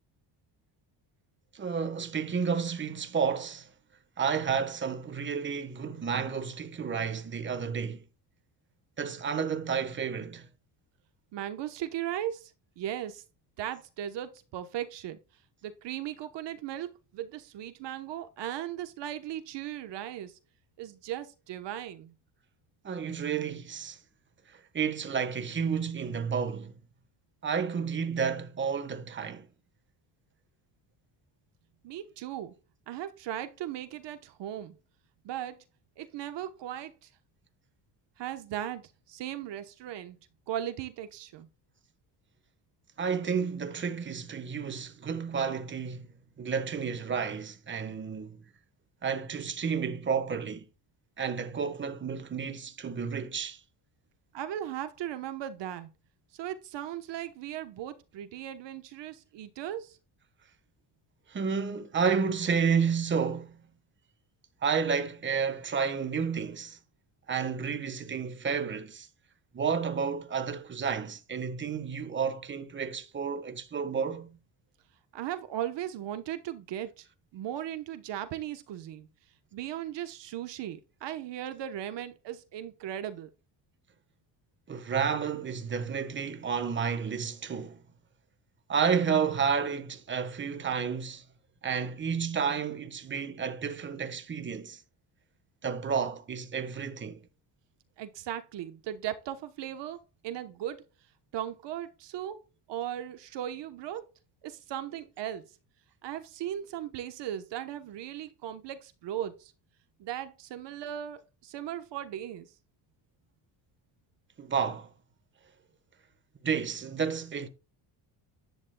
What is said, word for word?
Uh, speaking of sweet spots, I had some really good mango sticky rice the other day. That's another Thai favorite. Mango sticky rice? Yes, that's dessert's perfection. The creamy coconut milk with the sweet mango and the slightly chewy rice is just divine. Uh, it really is. It's like a huge in the bowl. I could eat that all the time. Me too. I have tried to make it at home, but it never quite has that same restaurant quality texture. I think the trick is to use good quality glutinous rice and and to steam it properly. And the coconut milk needs to be rich. I will have to remember that. So it sounds like we are both pretty adventurous eaters. Hmm, I would say so. I like uh, trying new things and revisiting favorites. What about other cuisines? Anything you are keen to explore explore more? I have always wanted to get more into Japanese cuisine. Beyond just sushi, I hear the ramen is incredible. Ramen is definitely on my list too. I have had it a few times and each time it's been a different experience. The broth is everything. Exactly. The depth of a flavor in a good tonkotsu or shoyu broth is something else. I have seen some places that have really complex broths that similar simmer for days. Wow, days. That's a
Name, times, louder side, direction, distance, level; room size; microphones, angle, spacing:
voice 1, 1.5-3.7 4.2-8.0 9.0-10.5 22.8-24.0 24.7-26.7 27.4-29.5 43.0-46.1 46.4-48.4 49.0-50.6 51.2-53.6 61.3-63.6 64.6-66.8 67.3-69.1 69.5-74.4 84.7-87.8 88.7-91.2 91.6-94.8 95.6-97.2 114.4-114.9 116.4-117.5, right 6 dB, 25° right, 1.2 m, -31 dB
voice 2, 11.3-13.2 13.6-15.2 15.6-20.4 20.8-22.1 31.8-32.5 32.9-34.8 35.2-35.6 36.0-37.1 38.2-40.2 40.5-41.5 54.3-55.9 56.3-60.0 75.1-77.1 77.3-79.1 79.5-83.3 98.0-100.8 101.3-102.4 102.7-104.1 104.4-105.5 106.0-109.5 110.0-112.5, right 11 dB, 60° right, 1.1 m, -37 dB
11.0 x 10.5 x 2.3 m
cardioid pair, 145°, 47 cm